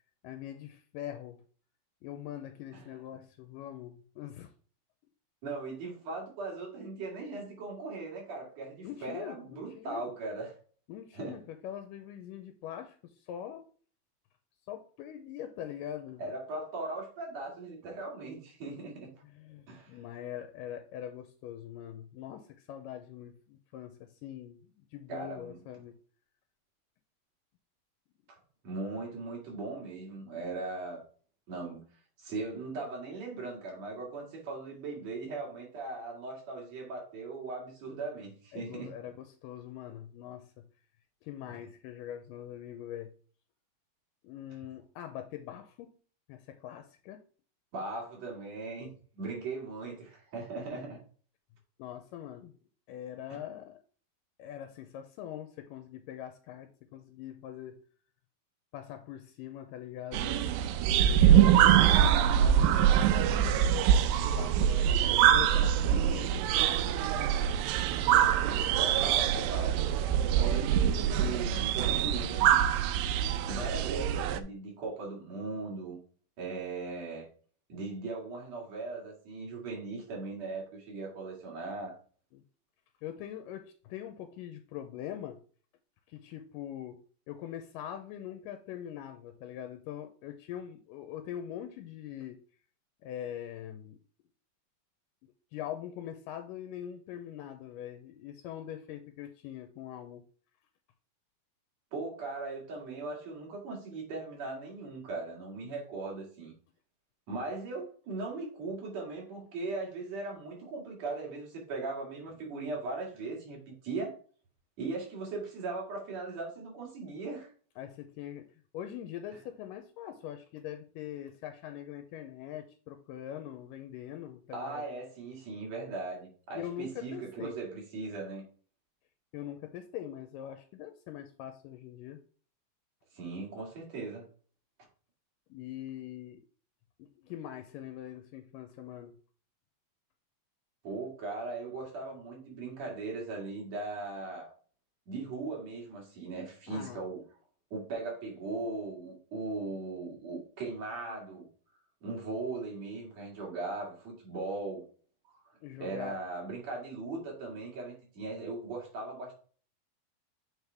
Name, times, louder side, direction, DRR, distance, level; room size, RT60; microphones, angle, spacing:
voice 1, 0.2-1.4 2.0-4.5 8.8-10.1 10.9-13.6 14.7-16.2 19.3-26.0 38.5-40.6 41.2-43.1 44.2-46.0 46.3-47.2 51.8-52.5 52.9-53.8 54.4-57.9 58.7-60.5 61.0-61.8 62.3-63.8 64.2-66.3 73.5-73.7 82.3-82.4 83.0-85.4 86.1-87.0 87.3-92.4 93.0-94.0 95.5-100.2 117.8-118.5 118.7-124.9 126.5-127.6 129.3-132.2 135.5-136.4 137.0-139.2 146.7-147.1 155.6-156.2, left 11 dB, 80° left, 8 dB, 2.1 m, -43 dB
voice 2, 5.4-10.6 11.1-11.4 16.2-19.1 19.7-20.0 25.1-25.6 28.6-31.0 31.5-31.8 32.2-38.9 47.7-51.0 68.8-70.0 70.4-72.6 73.5-76.0 76.4-77.3 77.7-81.9 101.9-106.5 107.3-114.2 114.8-117.5 124.5-128.4 133.1-134.3 140.8-144.5 145.1-147.2 147.7-151.5 152.0-154.9 155.3-155.4 155.8-159.3, right 3 dB, 50° right, -1 dB, 3.3 m, -39 dB
sound 1, 60.1-74.4, right 10 dB, 80° right, 2.2 m, -24 dB
8.2 x 4.3 x 3.4 m, 0.42 s
omnidirectional pair, 4.1 m